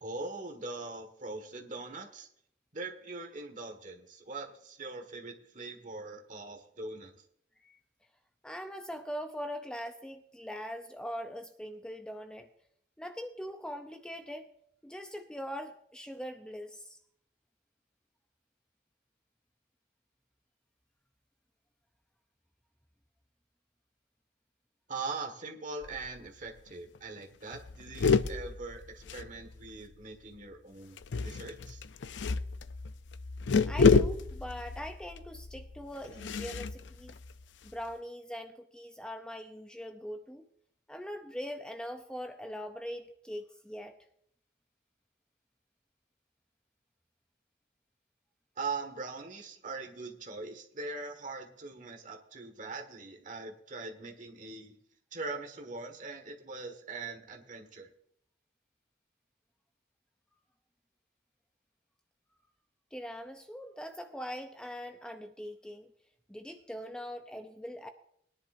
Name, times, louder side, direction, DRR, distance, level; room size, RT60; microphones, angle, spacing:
voice 1, 0.0-2.3 2.7-7.2 24.9-31.8 48.6-54.8 55.1-57.9, right 3 dB, 45° right, 4 dB, 1.7 m, -41 dB
voice 2, 8.4-12.5 13.0-14.5 14.8-17.0 33.6-37.1 37.6-40.4 40.9-44.0 62.9-65.9 66.3-67.9, equal, 5° left, 6 dB, 0.6 m, -42 dB
sound 1, 25.8-26.3 26.6-26.7 27.0-27.2 27.5-29.9 31.0-37.9, left 4 dB, 75° left, 0.5 m, -30 dB
20.5 x 10.5 x 2.6 m, 0.69 s
head